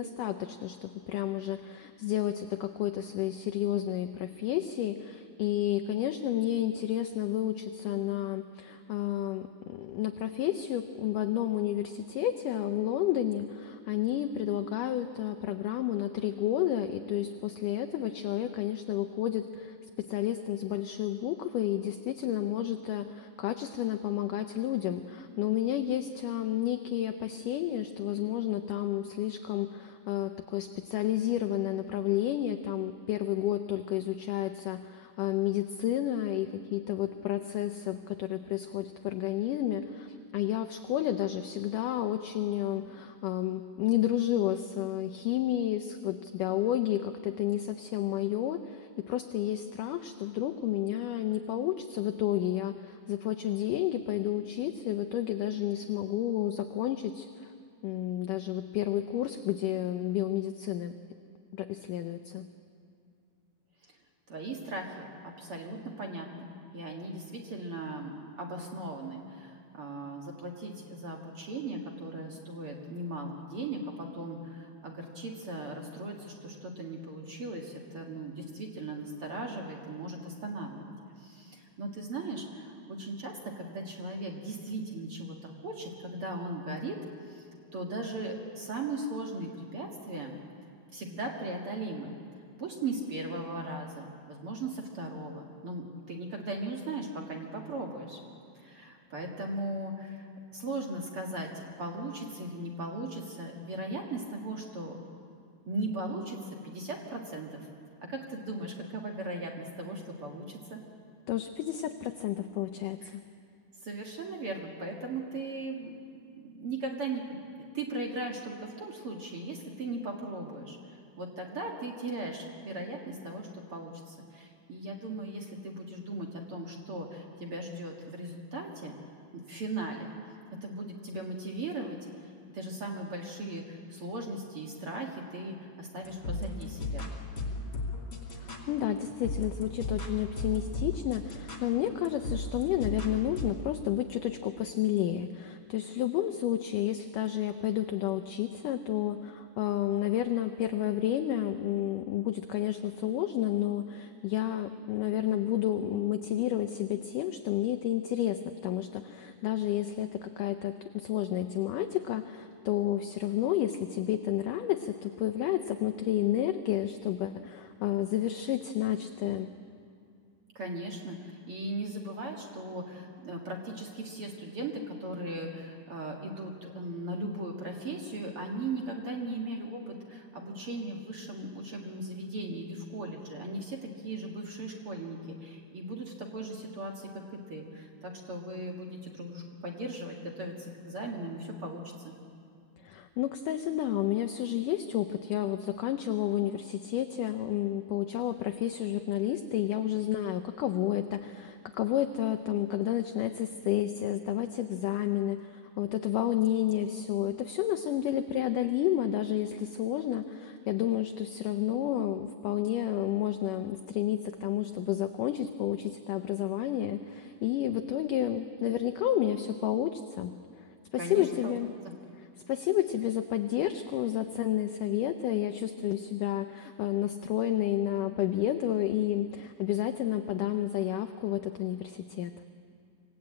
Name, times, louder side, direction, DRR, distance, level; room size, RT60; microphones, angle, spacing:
voice 1, 0.0-57.5 57.8-61.0 61.5-62.5 111.3-113.2 138.3-169.5 192.8-221.7 222.5-232.3, left 12 dB, 80° left, 7 dB, 1.9 m, -31 dB
voice 2, 64.3-65.1 65.4-87.0 87.3-87.5 87.7-90.3 90.9-92.1 92.6-98.2 98.5-105.0 105.7-107.7 108.1-110.8 113.0-113.1 113.8-117.4 117.7-129.0 129.5-130.1 130.6-132.0 132.2-137.1 170.6-192.1 221.0-221.6, right 2 dB, 45° right, 0 dB, 2.0 m, -38 dB
Dark forest, 136.0-143.5, left 3 dB, 30° left, 2.7 m, -37 dB
26.0 x 18.0 x 8.5 m, 2.4 s
omnidirectional pair, 4.6 m